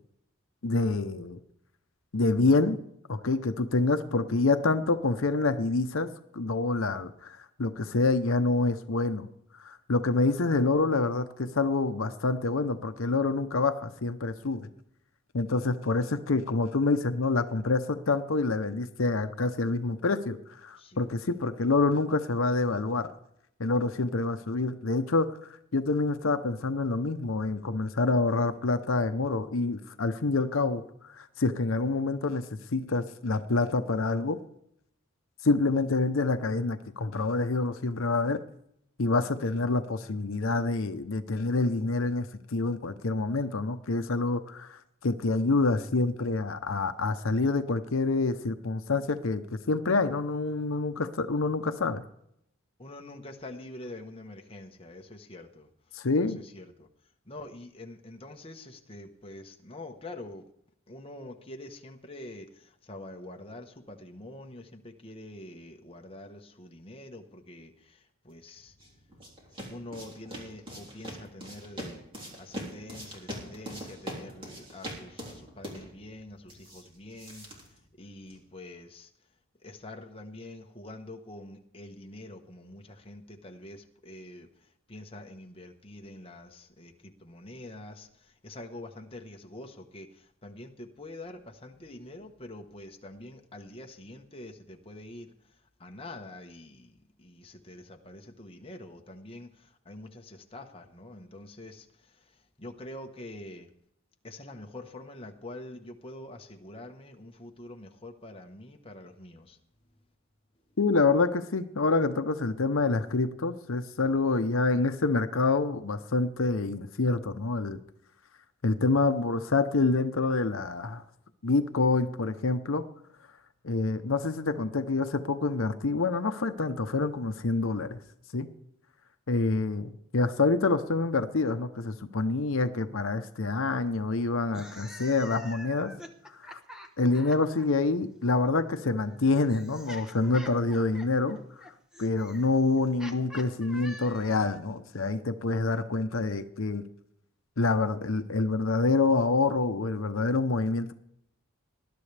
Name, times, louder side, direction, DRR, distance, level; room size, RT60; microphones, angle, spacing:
voice 1, 0.6-1.4 2.1-2.8 3.1-6.1 6.3-9.3 9.5-14.7 15.3-23.1 23.6-25.3 25.7-30.8 31.1-32.5 32.7-34.4 35.4-38.4 39.0-52.0 55.9-56.4 110.8-117.8 118.6-121.0 121.4-122.9 123.6-128.0 128.3-128.5 129.3-135.9 136.3-136.6 137.0-141.7 142.0-146.8 147.6-150.9, left 3 dB, 75° left, 9 dB, 0.8 m, -27 dB
voice 2, 52.8-55.7 56.4-56.9 57.3-60.4 60.9-68.7 69.7-72.0 72.4-77.7 78.0-79.1 79.6-84.5 84.9-95.3 95.8-103.7 104.2-109.6, left 1 dB, 25° left, 3 dB, 1.1 m, -45 dB
sound 1, 68.5-78.5, equal, 25° right, 3.5 m, -43 dB
sound 2, 134.4-137.7 138.7-144.6, left 1 dB, 5° right, 1.1 m, -47 dB
20.0 x 12.0 x 3.4 m, 0.73 s
head